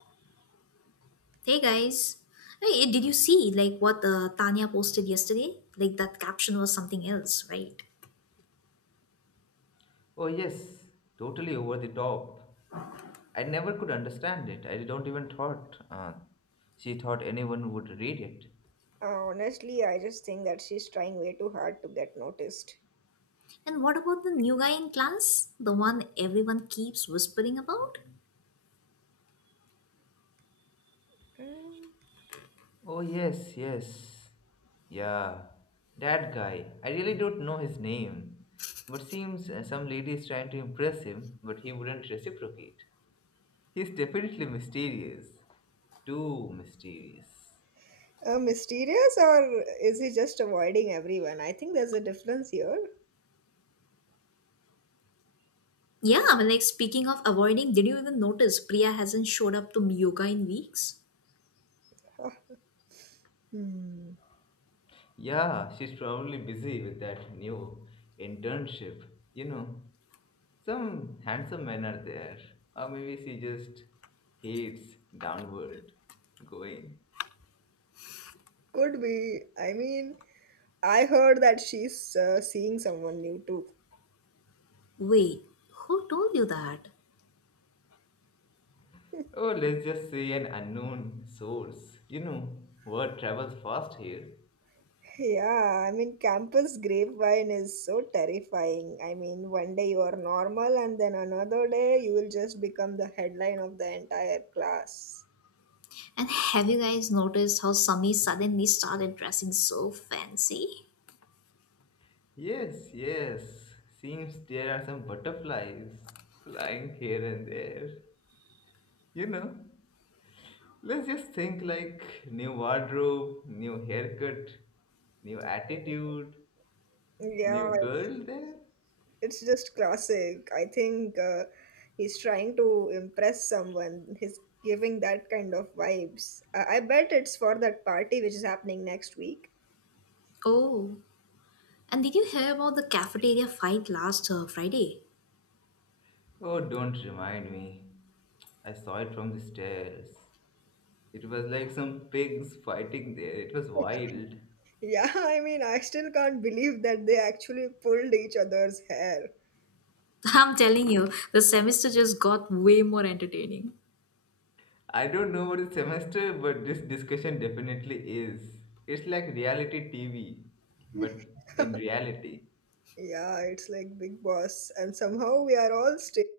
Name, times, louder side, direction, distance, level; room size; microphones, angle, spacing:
voice 1, 1.5-2.1 2.6-7.7 12.7-13.2 23.7-27.9 32.3-32.4 38.6-38.7 56.0-60.9 77.2-77.3 78.0-78.3 85.0-85.4 85.8-86.8 105.9-110.8 140.4-141.0 141.9-145.0 160.2-163.7, left 4 dB, 75° left, 0.9 m, -26 dB
voice 2, 10.2-10.9 11.2-12.5 13.3-16.3 16.8-18.5 32.8-34.3 34.9-35.6 36.0-38.4 38.9-42.7 43.8-45.4 46.1-47.3 64.9-69.9 70.7-73.9 74.4-75.9 76.4-77.0 88.9-89.0 89.3-94.4 112.4-116.2 116.5-118.0 119.1-119.8 120.3-124.6 125.2-126.4 127.2-128.7 146.4-148.0 148.6-150.3 151.1-154.5 164.9-170.5 170.9-172.5, left 3 dB, 25° left, 0.5 m, -35 dB
voice 3, 19.0-22.6 31.4-31.9 48.2-52.9 62.2-62.3 63.5-64.2 78.7-80.2 80.8-83.7 89.1-89.3 95.0-105.1 127.2-127.9 129.2-131.5 132.0-134.4 134.6-139.4 153.8-153.9 154.8-159.3 170.9-171.1 171.6-171.7 173.0-176.2, right 5 dB, 45° right, 0.5 m, -28 dB
18.5 x 8.2 x 3.9 m
head